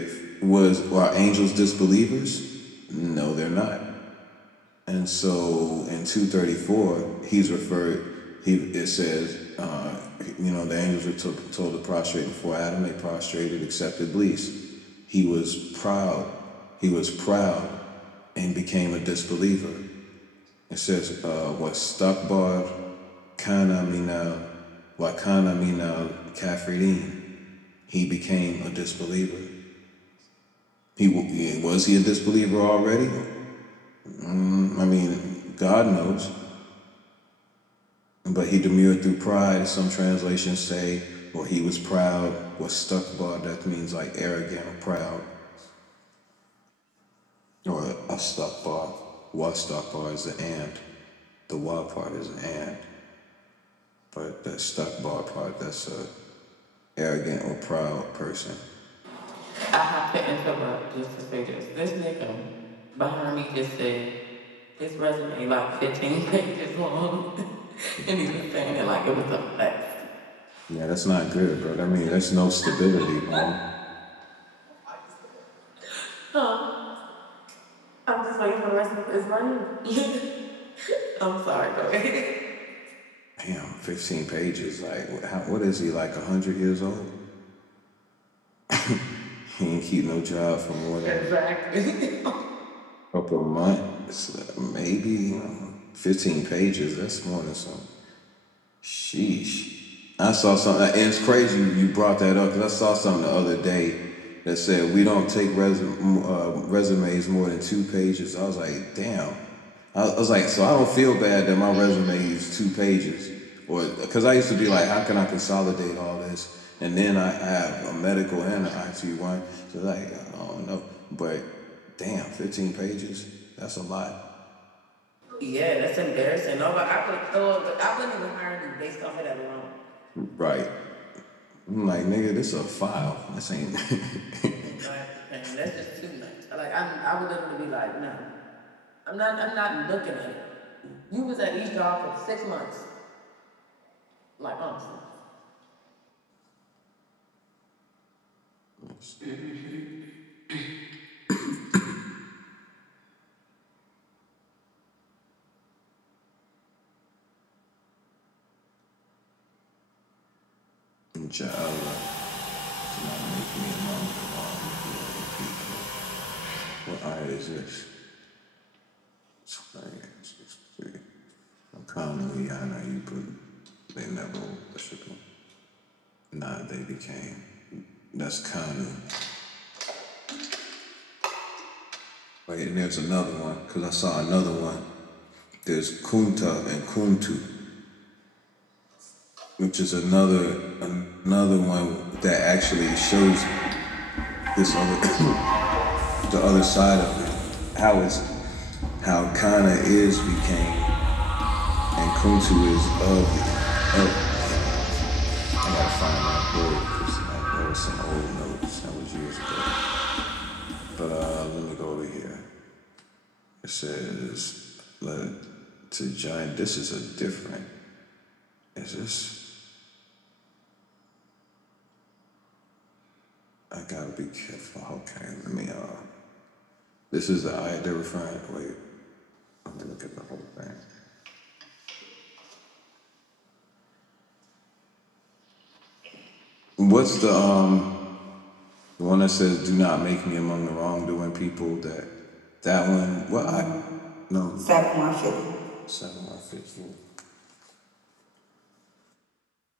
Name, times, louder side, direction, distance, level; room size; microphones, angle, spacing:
voice 1, 0.0-2.4 2.9-3.8 4.9-8.0 8.4-14.5 15.1-16.3 16.8-17.7 18.4-19.8 20.7-22.7 23.4-24.5 25.0-27.1 27.9-29.5 31.0-33.3 34.0-36.3 38.2-41.0 41.3-45.2 47.6-48.9 49.3-50.7 51.5-52.8 54.2-56.1 57.0-58.6 68.0-68.1 68.7-68.8 70.7-73.6 83.4-87.1 88.7-89.0 89.5-91.3 93.1-97.9 98.8-99.7 100.2-103.9 104.5-109.4 109.9-113.3 113.7-120.8 121.2-121.4 122.0-123.2 123.6-124.1 130.2-130.7 131.7-134.9 135.4-135.5 149.0-149.1 151.3-151.9 161.1-162.1 163.0-165.9 166.9-167.8 169.5-170.3 171.9-173.3 174.0-174.9 176.3-177.4 177.7-177.8 178.1-179.0 182.5-184.9 185.7-187.5 189.6-193.5 194.6-195.4 196.2-197.3 197.7-200.9 202.0-205.0 205.3-209.7 211.0-212.4 213.6-214.5 215.0-215.4 215.9-217.6 218.8-219.3 223.7-226.1 227.1-228.7 229.7-230.8 236.8-237.9 239.0-242.1 242.6-243.6 244.3-244.7 245.9-246.9, left 1 dB, 15° left, 0.6 m, -25 dB
voice 2, 59.0-62.4 62.9-64.1 64.8-67.3 67.7-69.9 70.5-70.8 72.0-72.1 72.6-73.4 74.7-75.4 75.8-76.9 77.9-80.4 80.8-82.3 90.7-92.3 125.3-129.7 134.6-138.2 139.1-140.4 140.8-142.8 144.4-145.0, right 2 dB, 50° right, 1.6 m, -28 dB
voice 3, 149.2-149.9 150.5-150.7 179.1-179.3 179.8-180.0 180.3-180.6 181.2-181.4 189.4-189.5 195.1-195.2 231.9-232.0 243.4-243.8 244.6-245.5, right 2 dB, 85° right, 1.9 m, -28 dB
sound 1, 161.5-166.6, left 1 dB, 75° left, 3.1 m, -34 dB
sound 2, 192.1-211.4, equal, ahead, 0.9 m, -27 dB
18.5 x 10.5 x 2.5 m
head